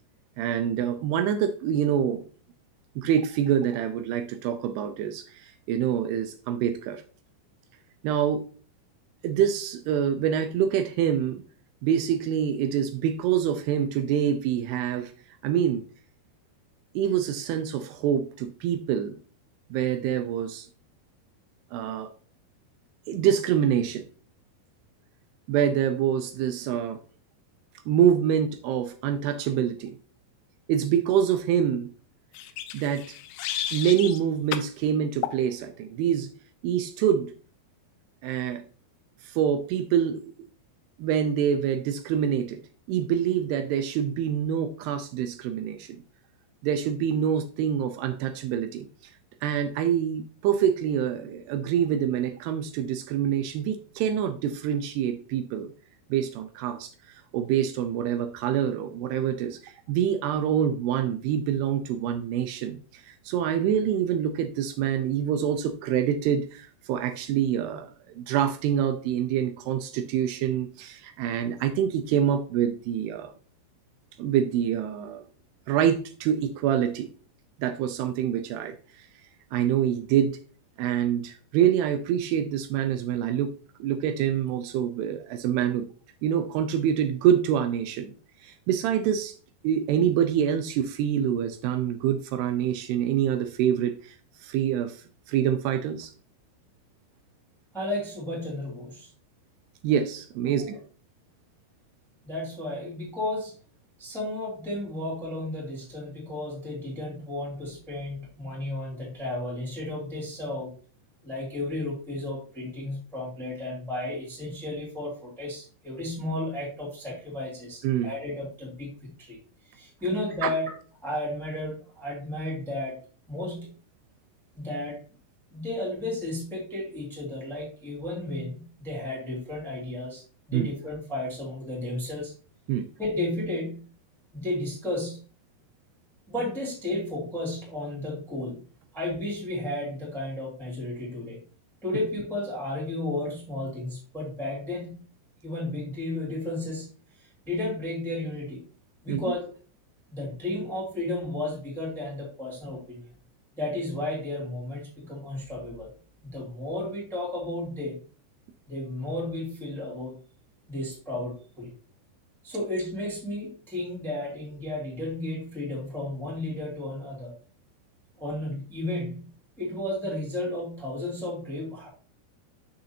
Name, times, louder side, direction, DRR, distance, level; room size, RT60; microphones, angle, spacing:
voice 1, 0.4-2.2 3.0-7.0 8.0-8.4 9.2-11.4 11.8-15.1 15.4-15.8 17.0-19.2 19.7-20.7 21.7-22.1 23.1-24.1 25.5-27.0 27.9-30.0 30.7-31.9 32.7-33.2 33.7-36.3 36.6-37.3 38.2-38.6 39.2-40.2 41.0-42.6 42.9-46.0 46.6-48.9 49.4-55.7 56.1-56.9 57.3-73.3 74.2-75.2 75.7-77.1 77.6-79.1 79.5-80.4 80.8-83.5 83.8-85.9 86.2-88.1 88.4-89.3 89.6-94.2 94.4-96.1 99.8-100.8 117.8-118.1 120.4-120.5 130.5-130.7 132.7-132.9 149.1-149.2, right 9 dB, 85° right, 9 dB, 2.5 m, -26 dB
sound 1, 32.3-34.2 34.5-34.7 35.2-35.4, left 12 dB, 80° left, 2.4 m, -32 dB
voice 2, 97.7-99.1 100.4-100.8 102.2-103.5 104.0-110.7 111.2-119.4 119.7-120.7 121.0-123.0 123.3-123.8 124.5-125.0 125.5-130.2 130.5-132.3 133.0-133.9 134.3-135.3 136.3-138.7 138.9-141.4 141.8-145.0 145.4-146.9 147.2-148.7 149.0-149.5 150.1-153.1 153.6-155.9 156.2-158.0 158.7-160.2 160.7-161.7 162.4-167.3 168.2-171.9, left 1 dB, ahead, -5 dB, 1.7 m, -33 dB
6.7 x 6.4 x 2.8 m, 0.39 s
omnidirectional pair, 4.8 m